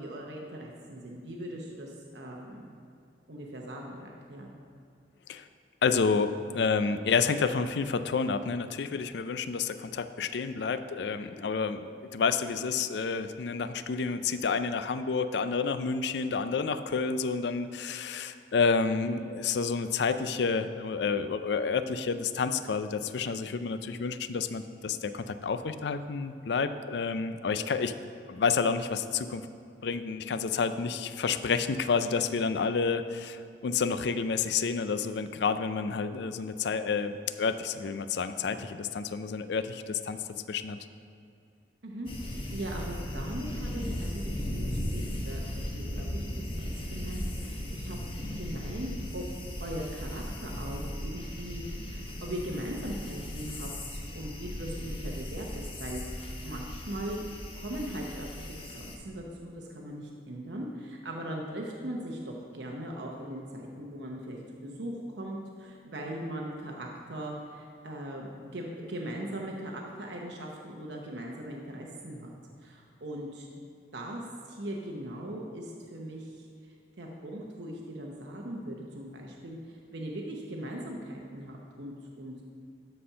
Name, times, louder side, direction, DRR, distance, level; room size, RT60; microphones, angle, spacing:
voice 1, 0.0-2.7 3.3-4.6 41.8-48.0 48.4-49.3 49.6-51.6 51.9-57.2 57.6-72.3 72.6-73.5 73.9-76.5 77.0-82.4, right 1 dB, 70° right, -1 dB, 0.9 m, -39 dB
voice 2, 5.8-27.9 28.3-29.5 29.8-40.2 40.5-40.8, left 5 dB, 65° left, 11 dB, 0.4 m, -29 dB
sound 1, 42.1-59.0, left 1 dB, 30° left, 0.9 m, -37 dB
12.5 x 4.3 x 5.6 m, 2.5 s
head